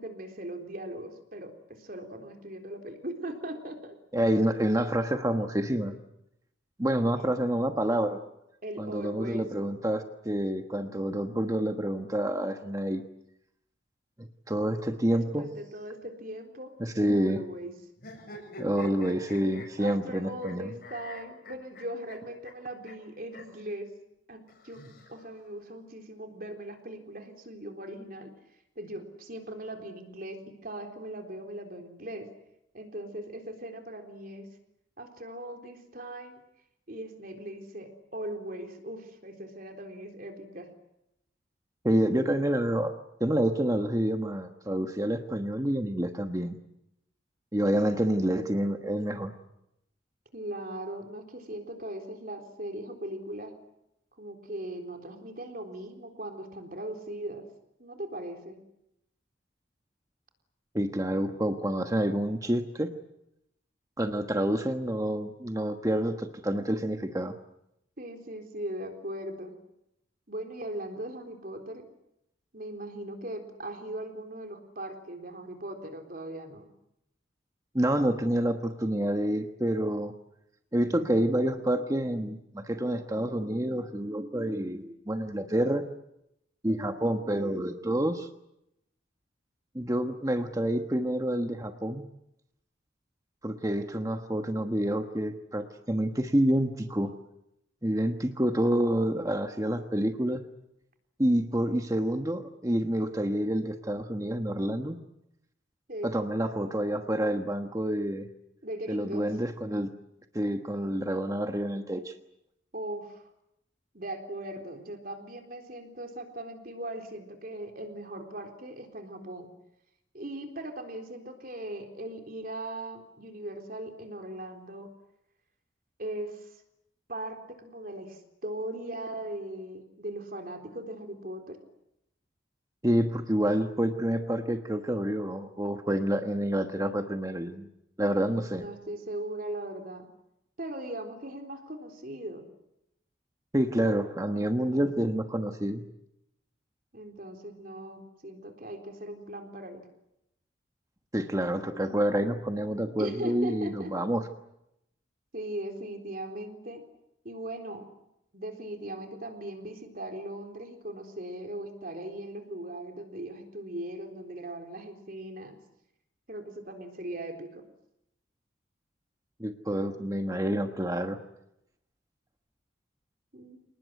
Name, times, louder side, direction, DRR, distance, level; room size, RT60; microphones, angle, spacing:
voice 1, 0.0-3.9 7.1-7.3 8.6-9.4 15.0-16.7 17.1-17.7 19.8-23.9 24.3-28.3 28.8-32.3 32.7-34.5 35.0-36.4 36.9-40.7 47.9-48.0 50.3-53.5 54.2-57.4 57.8-58.6 68.0-69.5 70.3-71.8 72.5-76.7 105.9-106.1 108.6-109.2 112.7-113.2 113.9-119.5 120.1-124.9 126.0-126.6 127.1-131.6 138.6-140.1 140.6-142.5 146.9-149.9 153.0-153.9 155.3-156.8 157.2-157.9 158.3-165.6 166.3-167.6 173.3-173.6, right 1 dB, 50° right, 5 dB, 3.9 m, -39 dB
voice 2, 4.1-6.0 6.8-8.2 8.8-13.0 14.2-15.5 16.8-17.4 18.6-20.7 41.8-46.6 47.5-49.3 60.7-62.9 64.0-67.3 77.7-80.1 80.7-85.8 86.6-88.3 89.7-92.1 93.4-97.1 97.8-100.4 101.2-105.0 106.0-108.3 108.9-109.9 110.3-112.1 132.8-137.7 138.0-138.6 143.5-145.8 151.1-154.3 169.4-171.2, right 1 dB, 20° right, 6 dB, 1.3 m, -28 dB
sound 1, 18.0-20.5 20.8-22.2 22.4-22.5 22.8-22.9 23.3-23.4 24.5-25.5, left 1 dB, 50° left, 7.5 m, -45 dB
28.5 x 19.5 x 9.4 m, 0.83 s
head